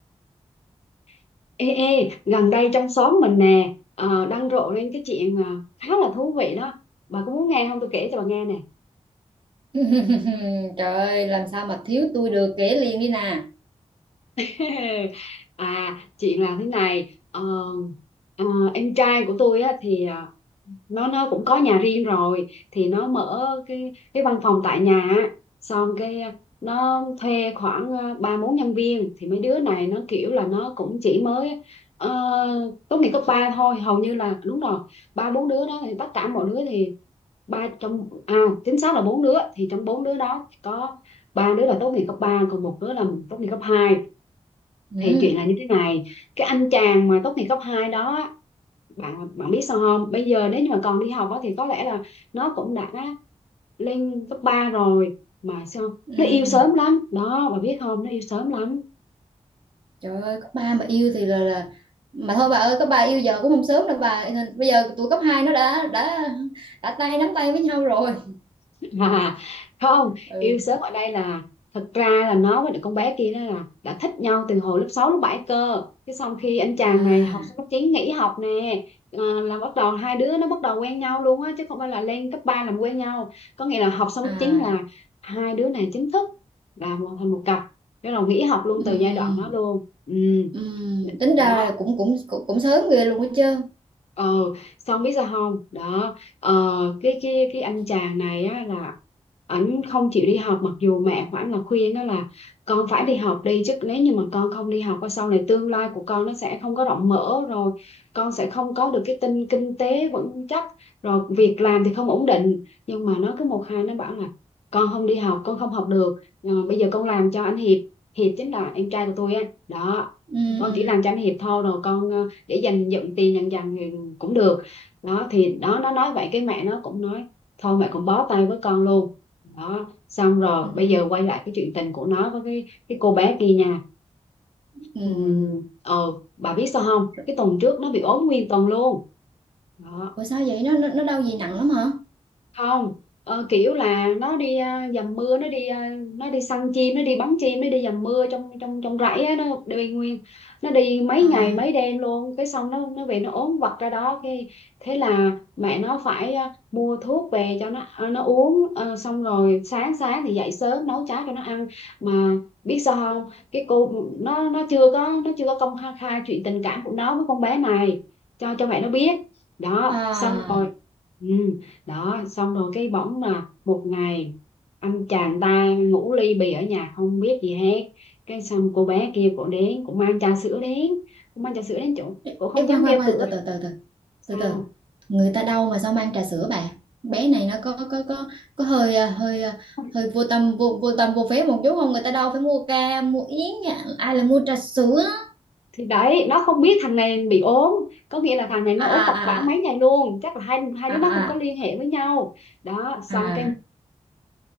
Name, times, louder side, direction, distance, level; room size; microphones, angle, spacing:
voice 1, 1.6-3.7 4.0-6.8 7.1-8.6 14.4-17.1 17.3-18.0 18.4-20.3 20.7-25.3 25.7-26.4 26.6-36.9 37.5-41.0 41.3-44.1 45.0-48.3 49.0-53.1 53.8-55.1 55.4-58.8 68.8-71.4 71.7-78.8 79.1-84.9 85.2-86.3 86.8-87.7 88.0-89.8 90.1-90.5 91.0-91.1 91.4-91.7 94.2-98.9 99.5-110.7 111.0-112.6 112.9-114.3 114.7-116.2 116.4-117.8 118.2-120.1 120.6-127.3 127.6-129.1 129.4-133.8 135.0-139.0 139.8-140.1 142.5-143.0 143.3-168.0 168.4-169.2 169.6-170.7 171.2-174.3 174.8-177.9 178.3-181.0 181.4-183.3 184.3-184.6 189.8-189.9 195.8-203.5, left 4 dB, 60° left, 0.7 m, -22 dB
voice 2, 9.7-13.5 44.9-45.4 56.1-56.6 60.0-61.8 62.1-68.4 70.3-70.6 76.9-77.4 84.2-84.7 88.8-89.5 90.5-93.7 120.3-120.9 130.6-131.0 134.8-135.5 140.2-142.0 151.2-151.6 169.9-170.7 182.2-183.8 184.3-184.7 185.1-186.8 187.0-195.3 198.8-199.5 200.9-201.3 203.1-203.5, right 2 dB, 45° right, 0.9 m, -22 dB
3.4 x 2.7 x 2.6 m
wide cardioid pair, 105°, 12 cm